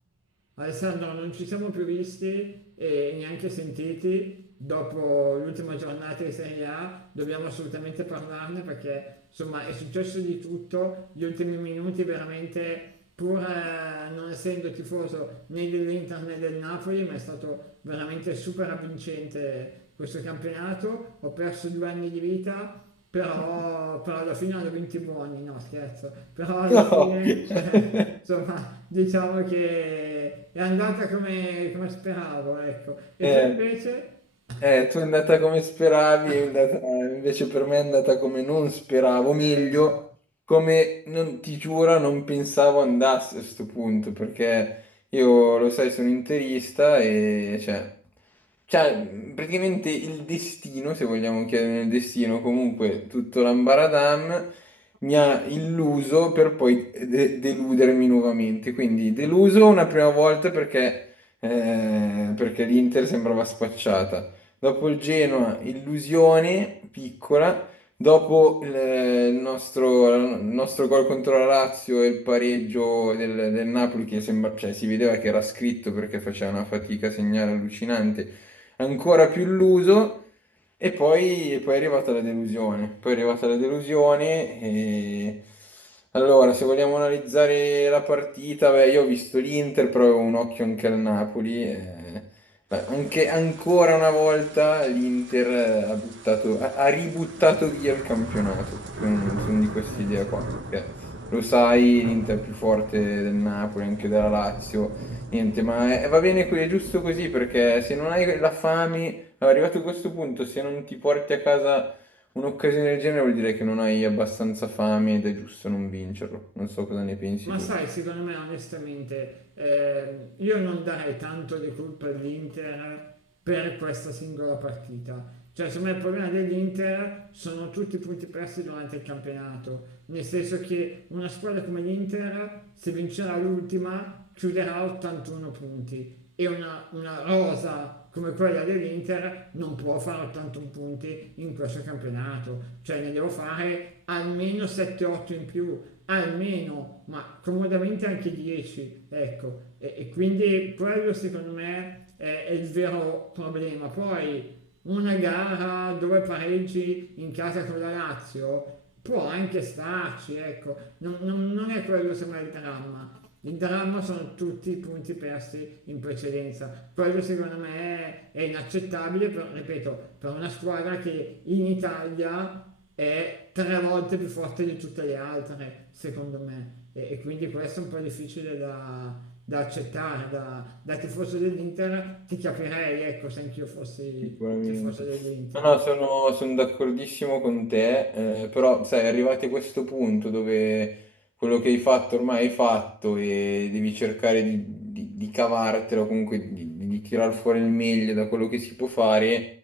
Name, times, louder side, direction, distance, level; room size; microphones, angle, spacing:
voice 1, 0.6-28.0 28.3-34.2 34.5-34.6 36.3-36.4 39.4-40.0 99.9-100.4 117.4-123.2 123.5-154.6 154.8-185.7, right 2 dB, 75° right, 1.6 m, -30 dB
voice 2, 26.7-28.1 33.2-33.5 34.6-39.9 40.5-44.7 45.1-47.9 48.7-54.5 55.0-61.0 61.4-64.2 64.6-66.7 66.9-67.6 68.0-78.3 78.8-80.1 80.8-85.4 86.1-92.2 92.7-100.4 100.7-100.8 101.3-104.9 105.3-111.9 112.4-117.7 184.2-185.0 185.5-190.9 191.4-199.4, equal, 10° left, 2.2 m, -22 dB
sound 1, 92.7-108.4, right 2 dB, 60° right, 1.9 m, -37 dB
16.0 x 14.5 x 5.1 m
head